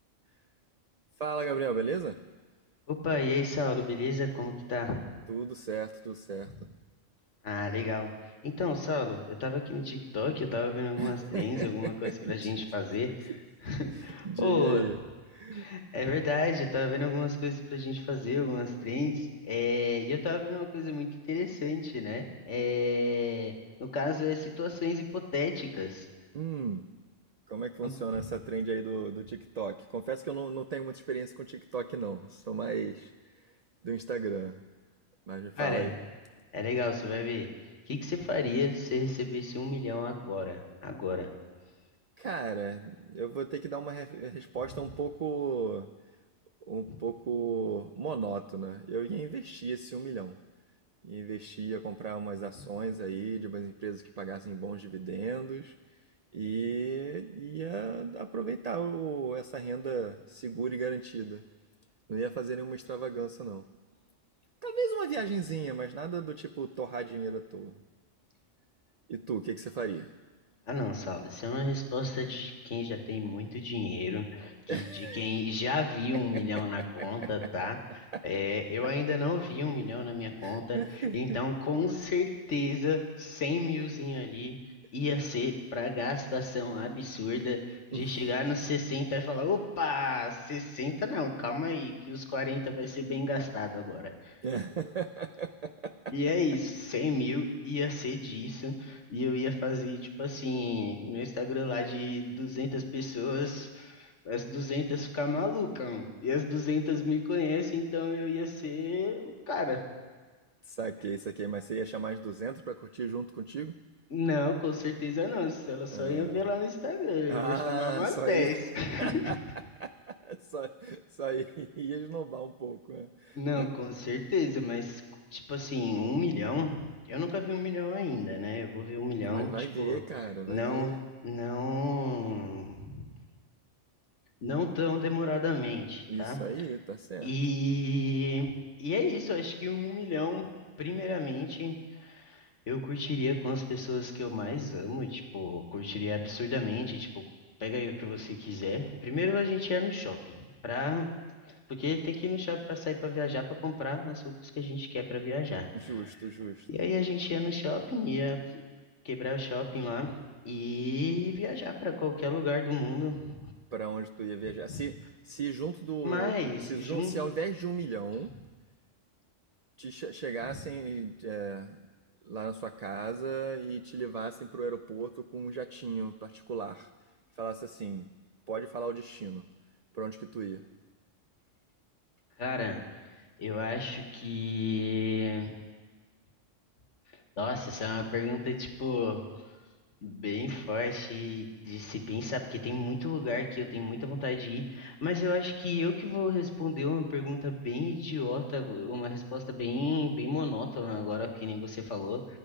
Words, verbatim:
Fala, Gabriel, beleza? Opa, e aí, Saulo, beleza? Como que tá? Tudo certo, tudo certo. Ah, legal. Então, Saulo, eu tava aqui no TikTok, eu tava vendo algumas trends, alguma coisa pra gente fazer. Diga Ô, aí. é verdade, eu tava vendo algumas coisas pra gente fazer, algumas trends, é, e eu tava vendo uma coisa muito interessante, né? É, no caso, é situações hipotéticas. Hum, como é que funciona essa trend aí do, do TikTok? Confesso que eu não, não tenho muita experiência com TikTok, não. Sou mais do Instagram. Mas me fala aí. Cara, é legal, você vai ver. O que que você faria se você recebesse um milhão agora? Agora. Cara, eu vou ter que dar uma re- resposta um pouco, um pouco monótona. Eu ia investir esse um milhão. Ia investir, ia comprar umas ações aí de umas empresas que pagassem bons dividendos e ia aproveitar o- essa renda segura e garantida. Não ia fazer nenhuma extravagância, não. Talvez uma viagenzinha, mas nada do tipo torrar dinheiro à toa. E tu, o que que você faria? Ah, não, Saulo, isso é uma resposta de quem já tem muito dinheiro, que, de quem já viu um milhão na conta, tá? É, eu ainda não vi um milhão na minha conta, então com certeza cem milzinho ali ia ser para gastação absurda de chegar nos sessenta e falar: opa, sessenta não, calma aí, que os quarenta vai ser bem gastado agora. E é isso, cem mil ia ser disso, e eu ia fazer, tipo assim, no Instagram lá de duzentas pessoas, as duzentas ficar malucas, e as duzentas me conhecem, então eu ia ser o cara. Saquei, saquei, mas você ia chamar as duzentos pra curtir junto contigo? Não, com certeza não, ela só ia ver lá no Instagram, eu ia chamar Ah, umas só ia, dez. só, só ia esnobar um pouco, né? Não, com certeza, mas tipo assim, um milhão, eu nunca vi um milhão ainda, né? Eu vou ver um Mas milhão, vai ver, tipo, cara, vai ver. não, não, não tão demoradamente, Isso tá? aí, tá certo. E, e é isso, eu acho que um milhão, primeiramente, eu curtiria com as pessoas que eu mais amo, tipo, curtiria absurdamente, tipo, pega aí o que você quiser. Primeiro a gente ia no shopping, pra... porque tem que ir no shopping pra sair pra viajar, pra comprar as roupas que a gente quer pra viajar. Justo, justo. E aí a gente ia no shopping, ia quebrar o shopping lá e viajar pra qualquer lugar do mundo. Pra onde tu ia viajar? Se, se junto do. Mas, Se, junto, se ao junto. invés de um milhão te che- chegassem é, lá na sua casa e te levassem pro aeroporto com um jatinho particular, falasse assim, pode falar o destino, pra onde que tu ia? Cara, eu acho que. Nossa, essa é uma pergunta, tipo, bem forte de se pensar, porque tem muito lugar que eu tenho muita vontade de ir, mas eu acho que eu que vou responder uma pergunta bem idiota, uma resposta bem, bem monótona agora, que nem você falou.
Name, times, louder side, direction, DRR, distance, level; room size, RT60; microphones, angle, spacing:
voice 1, 1.2-2.2 5.3-6.7 10.9-12.5 14.2-15.0 15.3-15.7 26.3-26.9 27.5-33.1 33.4-33.5 33.8-34.6 35.3-36.0 42.2-45.9 46.6-50.4 51.0-55.8 56.3-61.4 62.1-63.6 64.6-67.8 69.1-70.2 74.7-75.3 76.3-76.4 76.8-77.1 77.4-77.5 78.1-78.2 80.4-81.4 87.9-88.2 94.4-96.1 110.6-113.8 115.9-116.4 117.3-118.6 119.0-119.4 119.8-123.7 129.3-131.0 136.1-137.3 155.7-156.7 163.7-168.3 169.8-171.8 172.2-176.9 177.3-178.1 178.5-179.5 179.9-180.7, right 5 dB, 70° right, 9 dB, 0.3 m, -35 dB
voice 2, 2.9-5.0 7.4-8.1 8.4-13.3 13.6-14.9 15.5-23.5 23.8-26.1 28.1-28.2 35.5-35.9 36.5-37.5 37.9-41.3 46.9-47.0 52.6-52.7 70.7-80.8 81.1-84.6 84.9-94.4 96.1-109.8 114.1-119.3 123.3-125.0 125.3-130.0 130.5-130.9 131.2-133.1 134.4-136.4 137.2-138.5 138.8-140.5 140.8-147.2 147.6-151.1 151.4-156.1 156.7-158.6 159.1-160.2 160.5-163.5 164.7-164.8 166.0-167.3 170.4-170.6 182.4-183.1 183.4-185.5 187.1-189.2 190.0-202.4, left 3 dB, 70° left, 5 dB, 1.8 m, -32 dB
25.5 x 9.3 x 5.1 m, 1.4 s
omnidirectional pair, 1.3 m